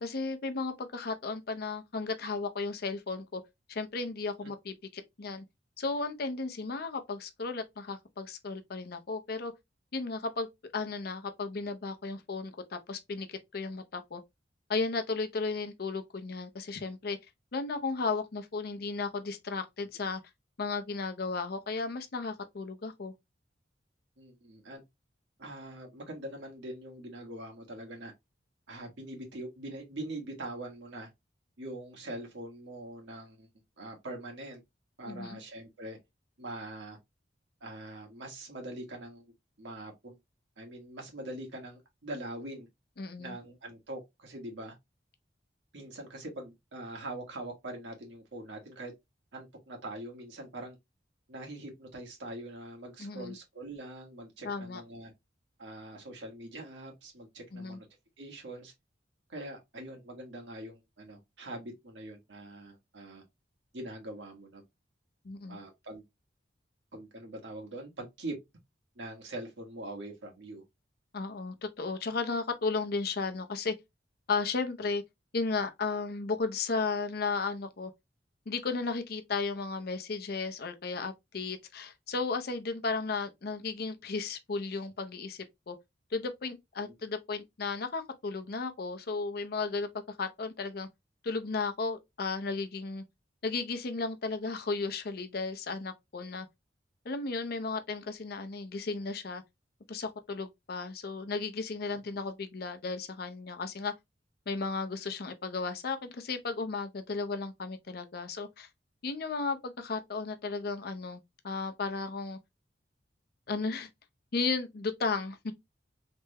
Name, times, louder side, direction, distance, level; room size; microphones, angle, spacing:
voice 1, 0.0-3.4 3.7-5.4 5.8-9.5 9.9-10.5 10.7-14.2 14.7-17.2 17.5-20.2 20.6-23.1 35.1-35.4 43.0-43.4 53.0-53.3 54.4-54.8 57.5-57.8 65.2-65.6 71.1-73.7 74.3-75.0 75.3-77.9 78.5-85.8 86.1-90.9 91.2-93.0 93.4-96.5 97.0-99.4 99.9-103.9 104.5-108.7 109.0-112.4 113.5-113.9 114.3-115.5, left 4 dB, 55° left, 0.6 m, -34 dB
voice 2, 24.2-24.8 25.4-28.1 28.7-31.1 31.6-33.5 33.8-34.6 35.0-36.0 36.4-37.0 37.6-39.2 39.6-40.2 40.6-42.7 43.2-44.7 45.7-48.9 49.3-50.8 51.3-55.1 55.6-57.8 58.2-58.7 59.3-63.2 63.7-64.6 65.5-66.0 66.9-68.4 69.0-70.6 86.9-87.0, right 1 dB, 80° right, 1.4 m, -43 dB
3.3 x 2.1 x 3.3 m
head